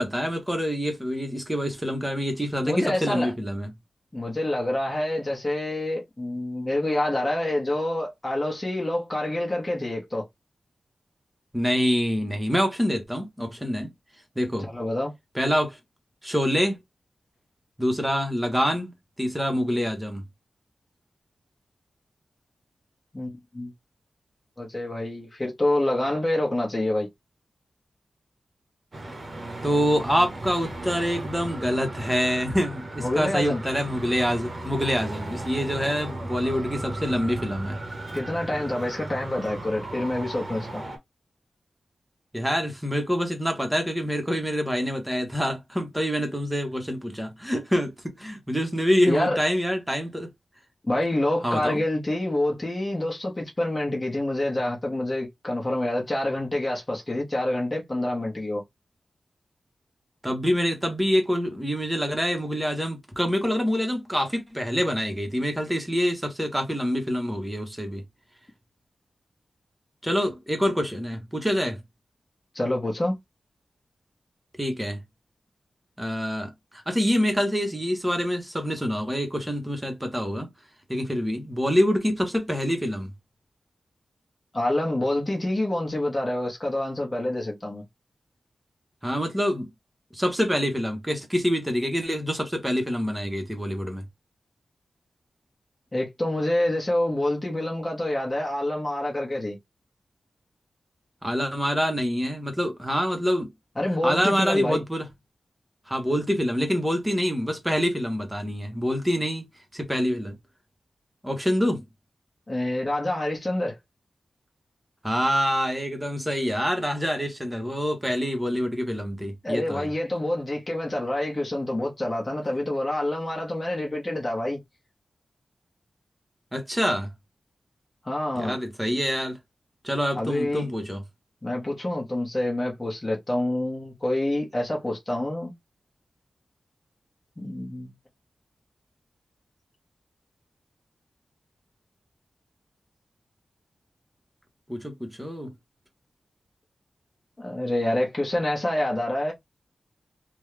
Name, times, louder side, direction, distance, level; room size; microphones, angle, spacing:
voice 1, 0.0-3.7 11.5-13.9 14.4-14.7 15.3-15.8 16.2-16.8 17.8-18.9 19.2-20.2 29.6-37.8 42.3-50.3 51.4-51.8 60.2-68.0 70.0-71.8 74.6-75.0 76.0-80.5 80.9-83.1 89.0-89.7 90.1-94.0 101.2-103.5 104.0-105.1 105.9-109.5 109.7-110.4 111.2-111.8 115.0-119.9 126.5-127.1 128.3-129.4 129.8-131.0 144.7-145.5, equal, 10° right, 1.0 m, -26 dB
voice 2, 2.6-3.3 4.1-10.3 14.7-15.1 23.1-23.7 24.6-27.1 33.0-33.6 38.1-40.8 49.1-49.4 50.9-58.6 72.5-73.2 84.5-87.8 95.9-99.6 103.8-104.8 112.5-113.8 119.4-124.6 128.0-128.5 130.1-130.7 131.4-135.5 137.4-137.9 147.4-149.3, left 1 dB, 20° left, 1.1 m, -27 dB
Traffic noise roadway noise, 28.9-41.0, right 1 dB, 40° right, 1.0 m, -36 dB
3.6 x 2.3 x 3.2 m
wide cardioid pair, 135°, 0 cm